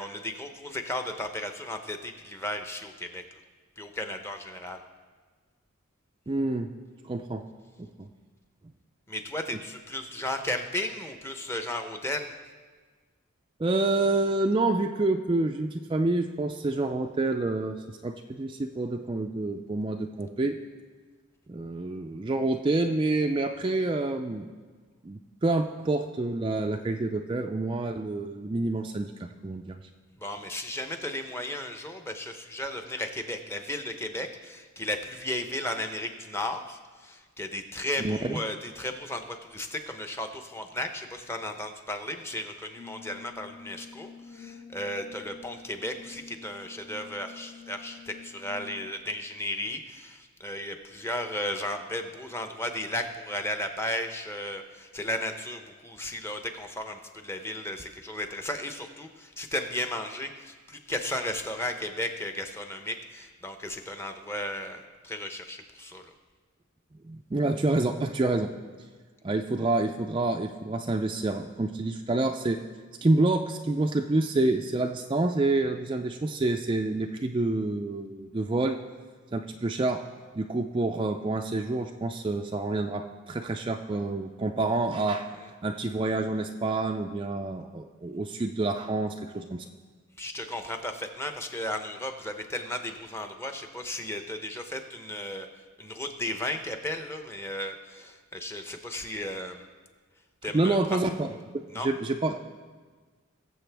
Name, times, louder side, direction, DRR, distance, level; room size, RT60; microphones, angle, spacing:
voice 1, 0.0-3.2 3.8-4.8 9.1-12.4 30.2-66.1 90.2-95.5 95.8-99.7 100.4-101.0 101.7-101.9, left 1 dB, 10° left, 6 dB, 0.7 m, -35 dB
voice 2, 6.3-6.7 7.0-7.4 7.8-8.1 13.6-20.6 21.5-24.5 25.0-29.8 38.0-38.4 67.0-68.5 69.2-72.6 73.0-78.8 79.3-80.0 80.3-85.3 85.6-89.7 100.5-102.5, right 2 dB, 25° right, 4 dB, 0.4 m, -28 dB
Brass instrument, 42.8-49.2, left 5 dB, 45° left, 0.5 m, -48 dB
22.0 x 7.3 x 3.4 m, 1.5 s
head